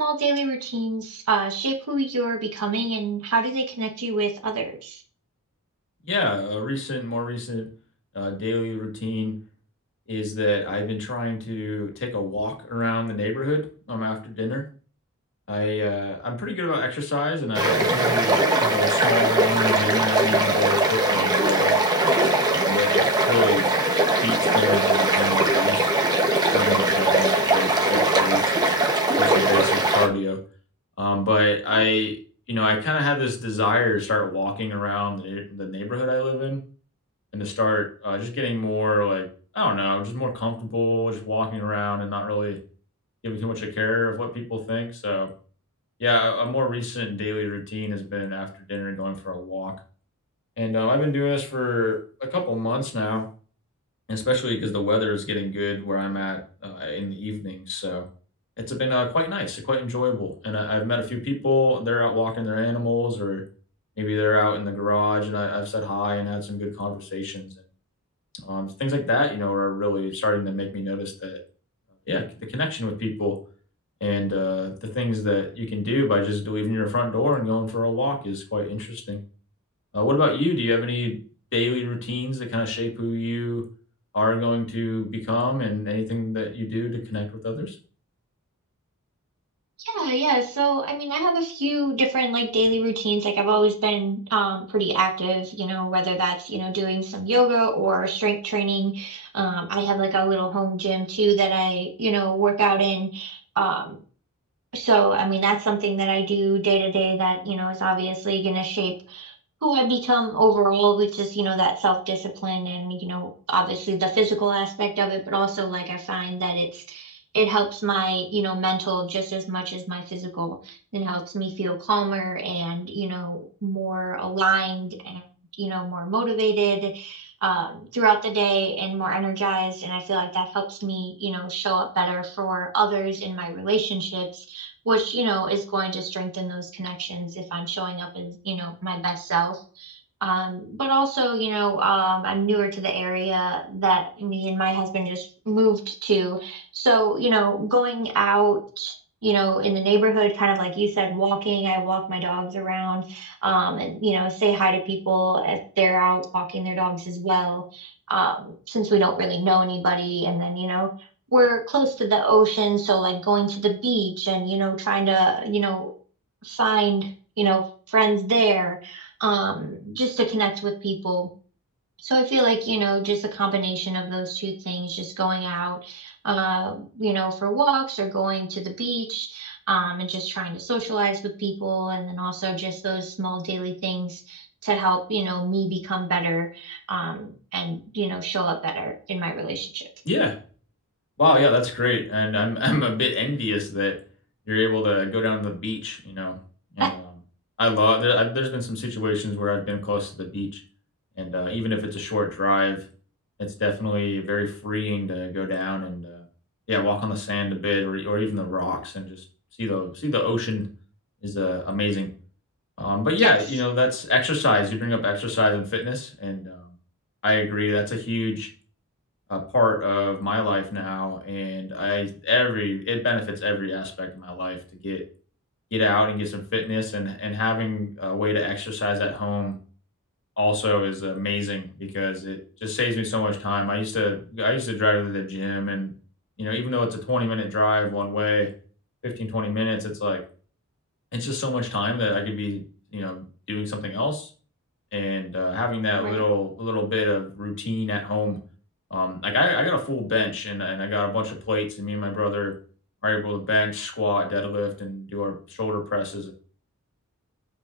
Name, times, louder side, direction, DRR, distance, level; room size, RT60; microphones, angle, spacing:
voice 1, 0.0-5.0 31.7-31.8 89.8-104.0 104.7-109.3 109.6-125.2 125.6-148.9 149.2-160.9 161.3-165.9 166.4-171.3 172.0-189.8 196.8-196.9 213.2-213.3 246.0-246.2, right 3 dB, 85° right, 4 dB, 1.2 m, -24 dB
voice 2, 6.1-7.7 8.1-9.4 10.1-13.6 13.9-14.6 15.5-21.8 22.5-23.7 24.2-26.1 26.5-28.8 29.2-30.4 31.0-32.2 32.5-36.6 37.3-39.3 39.5-42.6 43.2-45.3 46.0-49.7 50.6-52.0 52.3-53.3 54.1-58.0 58.6-63.4 64.0-67.5 68.4-71.4 72.1-73.4 74.0-79.2 79.9-81.2 81.5-83.6 84.1-87.8 190.0-190.3 191.2-194.0 194.5-196.4 196.8-197.0 197.6-200.6 201.2-202.8 203.4-206.2 206.7-209.2 209.6-210.7 211.2-212.1 212.8-216.8 217.2-218.5 219.3-224.6 224.8-225.0 225.7-229.6 230.4-235.9 236.4-238.5 239.0-240.2 241.1-242.6 242.9-244.3 244.9-248.4 248.9-252.5 253.0-256.3, left 2 dB, 60° left, 2 dB, 2.0 m, -25 dB
sound 1, 17.5-30.1, right 2 dB, 20° right, 0.9 m, -20 dB
14.5 x 5.1 x 2.5 m, 0.39 s
head